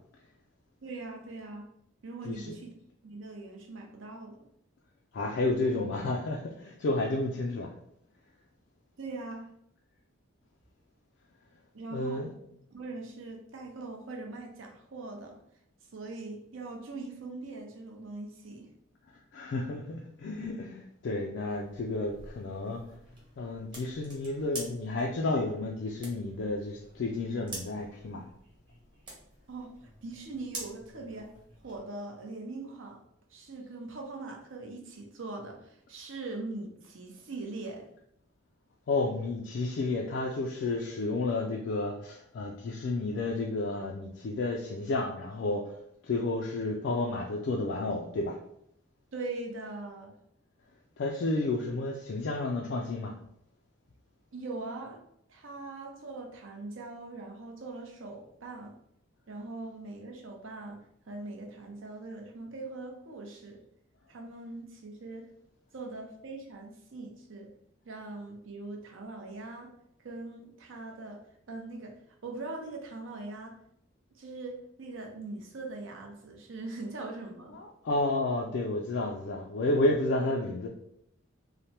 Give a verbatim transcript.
对呀，对呀，如果你是你不去迪士尼乐园是买不到的。啊，还有这种吗？这我还真不清楚啊。对呀，然后很嗯，多人是代购或者卖假货的，所以要注意分辨这种东西。对，那这个可能，嗯，迪士尼乐园，你还知道有什么迪士尼的这最近热门的 I P 吗？哦，迪士尼有个特别火的联名款，是跟泡泡玛特一起做的，是米奇系列。哦，米奇系列，它就是使用了这个呃迪士尼的这个米奇的形象，然后最后是泡泡玛特做的玩偶，对吧？对的，它是有什么形象上的创新吗？有啊，他做了糖胶，然后做了手办，然后每个手办和每个糖胶都有他们背后的故事，他们其实做的非常细致，让比如唐老鸭跟他的嗯、呃那个我不知道那个唐老鸭，就是那个女色的鸭子是叫什么？哦哦，对，我知道，我知道，我也我也不知道它的名字。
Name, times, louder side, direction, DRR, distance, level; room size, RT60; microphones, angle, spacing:
voice 1, 0.8-1.7 2.0-2.7 3.0-4.4 9.0-9.5 11.7-12.3 12.7-15.4 15.9-18.7 29.5-31.3 31.6-33.0 33.3-37.9 49.1-50.2 54.3-55.0 55.3-58.8 59.3-63.6 64.1-65.3 65.7-67.5 67.8-69.7 70.0-73.6 74.1-77.6, right 3 dB, 70° right, 2 dB, 0.6 m, -41 dB
voice 2, 2.2-2.6 5.1-7.7 11.9-12.3 19.3-22.8 23.4-28.2 38.9-45.7 46.0-48.4 51.0-53.1 77.5-80.7, left 2 dB, 60° left, 0 dB, 0.3 m, -31 dB
sound 1, 21.4-31.8, right 1 dB, 20° right, 0.8 m, -48 dB
3.2 x 2.0 x 2.8 m, 0.73 s
head